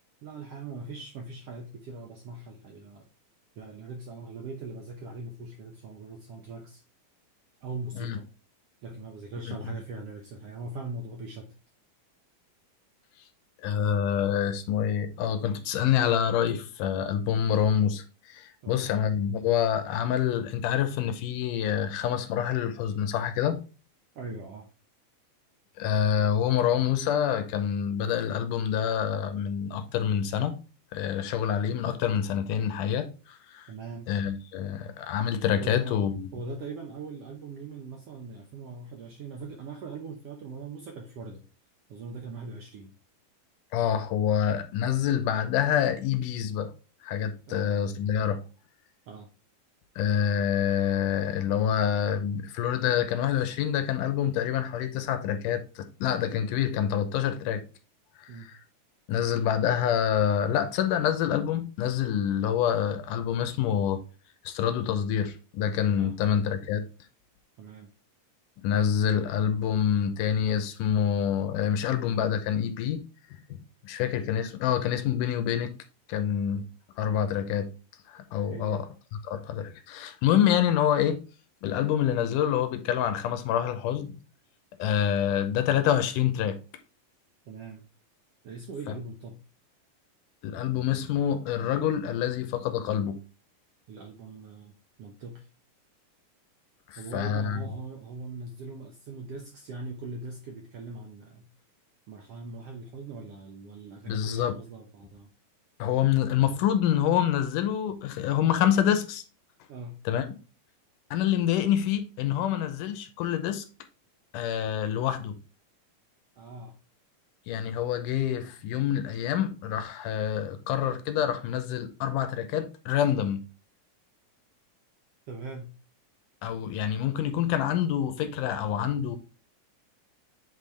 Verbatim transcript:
لا الحقيقة ما فيش ما فيش حاجات كتير أوي بسمعها الحقيقة فيها ليركس، أو أغلبية اللي بذاكر عليه ما فيهوش ليركس، هو مجرد ساوند تراكس أو الموسيقى. امم لكن ما بذاكرش على حاجة فيها ليركس الحقيقة، هو فعلا الموضوع بيشتت. آه اسمه ايه، اه كنت بتسألني على رأيي في آه، ألبوم مروان موسى. اه. بص يا معلم، هو عمل، انت عارف ان في آه، خمس مراحل للحزن، صح كده؟ أيوه اه. آه هو مروان موسى كان بدأ الألبوم ده من أكتر من سنة، آه شغل عليه من أكتر من سنتين الحقيقة. تمام. آه آه عامل هو تراكات ده و هو ده تقريبا أول ألبوم ليه من مثلا من ألفين وواحد وعشرين. أنا فاكر أنا آخر ألبوم سمعته لمروان موسى كان فلوريدا، أظن ده كان واحد وعشرين. اه هو نزل بعدها اي بيز بقى، حاجات اه. آه صغيرة. اه. آه اللي هو فلوريدا كان واحد وعشرين، ده كان ألبوم تقريبا حوالي تسع تراكات، لا ده كان كبير، كان تلتاشر تراك. مم. نزل بعدها، لا تصدق، نزل ألبوم، نزل اللي هو ألبوم اسمه استيراد وتصدير، ده كان اه. تمن تراكات. تمام. نزل ألبوم تاني اسمه، آه، مش ألبوم بقى، ده كان اي بي، مش فاكر كان اسمه، اه كان اسمه بيني وبينك، كان أربع تراكات، أو اوكي. اه أربع تراكات. المهم يعني إن هو إيه، الألبوم اللي نزله اللي هو بيتكلم عن خمس مراحل الحزن، آه ده تلاتة وعشرين تراك. تمام. ده اسمه ايه الالبوم طب؟ فالألبوم اسمه الرجل الذي فقد قلبه. الالبوم آه، منطقي. طب ف هو ايه بقى، هو هو هو منزله مقسمه ديسكس يعني، كل ديسك بيتكلم عن آه، مرحله من مراحل الحزن، ولا ولا الاغاني كلها بالظبط، نازله في بعضها؟ هو من المفروض إن هو منزله، هم خمسة ديسكس. اه. تمام. أنا اللي مضايقني فيه إن هو منزلش كل ديسك آه لوحده. اه. يعني هو جه في يوم من الأيام راح آه، قرر كده، راح منزل أربع تراكات راندوم. تمام. أو يعني ممكن يكون كان عنده فكرة أو عنده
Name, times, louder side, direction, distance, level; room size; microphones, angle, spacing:
voice 1, 0.2-3.1 3.6-6.8 7.6-8.3 8.8-11.5 18.6-18.9 24.1-24.7 33.7-34.1 35.6-36.1 36.3-41.4 41.9-42.9 47.5-47.7 49.1-49.3 58.3-58.5 66.0-66.1 67.6-67.9 78.5-78.8 87.5-87.8 88.4-89.4 93.9-95.5 97.0-101.5 102.1-105.3 109.7-110.0 116.4-116.7 125.3-125.7, right 3 dB, 70° right, 1.4 m, -41 dB
voice 2, 13.6-23.6 25.8-30.6 30.9-33.7 34.1-36.3 43.7-46.7 47.0-48.4 50.0-57.6 58.2-58.5 59.1-64.0 64.5-66.9 68.6-73.0 73.3-75.7 76.1-76.7 77.0-77.7 78.1-78.9 79.1-81.2 81.6-84.2 84.8-86.6 88.9-89.0 90.4-93.2 96.9-97.7 104.1-104.6 105.8-109.2 110.1-110.3 111.1-113.7 114.3-115.4 117.5-123.4 126.4-129.2, left 9 dB, 80° left, 2.2 m, -27 dB
8.4 x 4.0 x 3.3 m
omnidirectional pair, 3.8 m